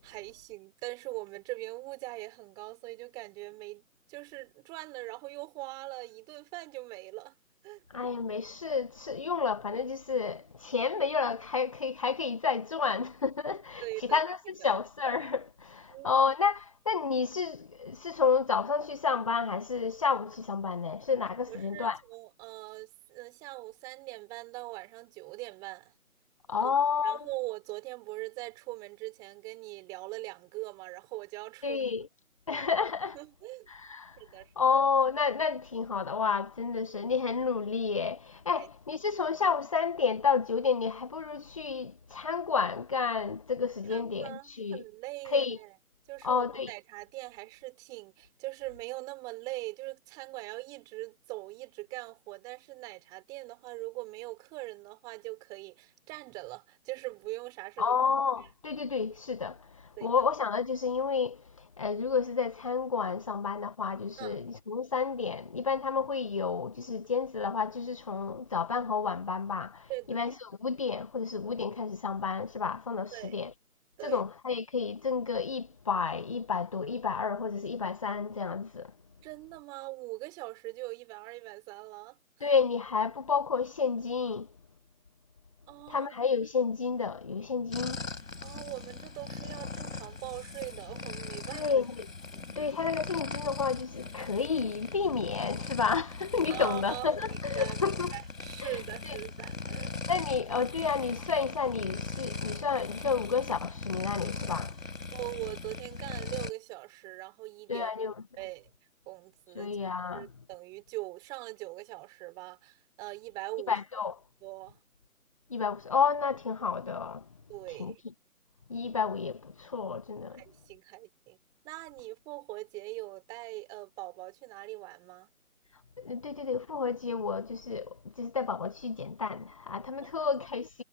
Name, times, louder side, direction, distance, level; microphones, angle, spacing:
voice 1, 0.0-3.8 4.1-7.3 7.6-7.8 13.8-14.2 14.6-14.8 15.9-16.2 21.5-25.9 26.6-26.8 27.0-31.9 32.5-32.6 33.1-33.7 34.2-34.5 38.6-38.7 39.3-39.4 43.9-45.7 46.1-58.0 60.0-60.1 64.2-64.4 69.9-70.2 73.1-73.4 74.0-74.2 79.2-82.5 85.7-86.1 88.4-91.9 92.3-92.7 96.5-99.9 105.1-108.0 108.4-108.7 109.1-109.7 110.1-113.8 114.4-114.8 117.5-118.0 120.3-121.4 121.6-125.3 130.2-130.3, right 22 dB, 10° right, 6.8 m, -42 dB
voice 2, 7.9-22.0 26.5-27.3 31.6-32.1 32.5-33.2 33.7-34.2 34.6-44.8 45.2-45.6 46.2-46.7 57.8-61.4 61.8-73.5 74.0-78.9 82.4-84.5 85.9-88.0 91.5-92.1 92.5-98.1 98.6-99.2 100.1-104.7 107.7-108.1 109.5-110.3 113.7-114.2 115.5-117.2 117.8-117.9 118.7-120.4 126.0-130.8, left 5 dB, 20° left, 1.6 m, -30 dB
sound 1, 87.7-106.5, left 3 dB, 65° left, 5.8 m, -39 dB
figure-of-eight pair, 170°, 43 cm